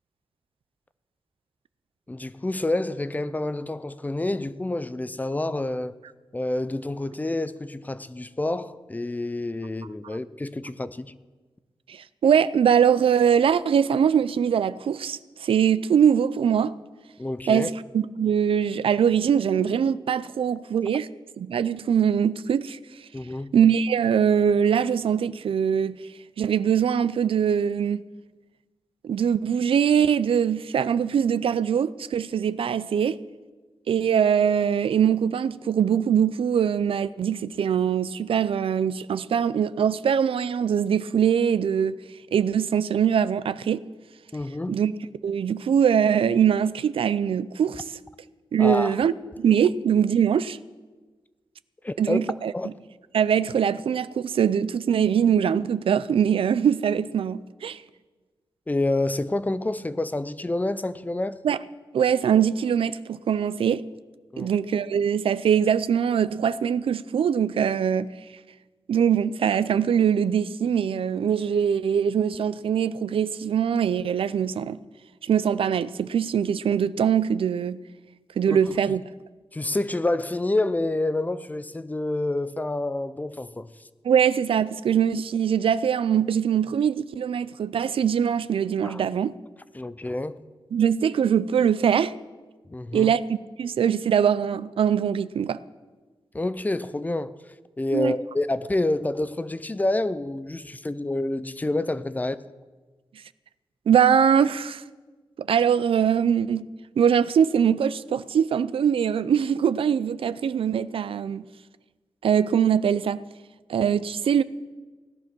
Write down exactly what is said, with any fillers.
Du coup, Solène, ça fait quand même pas mal de temps qu'on se connaît. Du coup, moi, je voulais savoir euh, euh, de ton côté, est-ce que tu pratiques du sport et ouais, qu'est-ce que tu pratiques? Ouais, bah alors euh, là récemment je me suis mise à la course. C'est tout nouveau pour moi Ok. parce que euh, j- à l'origine j'aime vraiment pas trop courir. C'est pas du tout mon truc. Mhm. Mais euh, là je sentais que j'avais besoin un peu de de bouger, de faire un peu plus de cardio, ce que je faisais pas assez. Et, euh, et mon copain qui court beaucoup, beaucoup, euh, m'a dit que c'était un super, euh, une su- un super, une- un super moyen de se défouler et de, et de se sentir mieux avant, après. Mhm. Donc, euh, du coup, euh, il m'a inscrite à une course le Ah, vingt mai, donc dimanche. ah Donc, euh, ça va être la première course de toute ma vie, donc j'ai un peu peur, mais euh, ça va être marrant. et euh, c'est quoi comme course? C'est quoi? C'est un dix kilomètres, cinq kilomètres? Ouais, ouais, c'est un dix kilomètres pour commencer. Ok. Donc, euh, ça fait exactement euh, trois semaines que je cours. Donc, euh, donc bon, ça, c'est un peu le, le défi, mais, euh, mais j'ai, je me suis entraînée progressivement et là, je me sens, je me sens pas mal. C'est plus une question de temps que de, que de le faire ou pas. Tu sais que tu vas le finir, mais maintenant tu vas essayer de faire un bon temps, quoi. Ouais, c'est ça, parce que je me suis, j'ai déjà fait un- j'ai fait mon premier dix kilomètres, pas ce dimanche, mais le dimanche d'avant. Ok. Je sais que je peux le faire. Et là, Mhm. c'est plus, euh, j'essaie d'avoir un, un bon rythme, quoi. Ok, trop bien. Et, euh, Ouais. et après, tu as d'autres objectifs derrière ou juste tu fais le, le dix kilomètres après t'arrêtes? Ben, pff, alors, euh, bon, j'ai l'impression que c'est mon coach sportif un peu, mais euh, mon copain, il veut qu'après, je me mette à, euh, comment on appelle ça? Euh, tu sais, le,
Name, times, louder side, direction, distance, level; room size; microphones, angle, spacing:
voice 1, 2.1-6.0 6.3-11.1 17.2-17.7 23.1-23.5 44.3-44.8 48.6-48.9 51.8-52.2 52.5-52.7 58.7-61.4 64.3-64.5 78.5-78.6 78.9-79.0 79.5-83.7 88.8-89.0 89.7-90.4 92.7-93.1 96.3-97.3 97.8-102.4, left 2 dB, 20° left, 0.5 m, -28 dB
voice 2, 11.9-16.7 17.5-21.1 21.4-22.8 23.5-26.0 26.4-28.0 29.0-33.2 33.9-42.0 42.3-43.8 44.7-44.9 45.2-47.8 48.5-50.6 52.0-52.5 53.1-57.8 61.4-61.6 61.9-63.8 64.4-68.1 68.9-74.8 75.2-77.8 78.4-79.0 84.0-89.4 90.7-92.1 92.9-95.6 97.9-98.1 103.9-104.8 105.4-106.7 107.0-111.4 112.2-113.2 113.7-114.4, right 8 dB, 85° right, 0.4 m, -22 dB
16.5 x 10.5 x 6.1 m
wide cardioid pair, 115°, 9 cm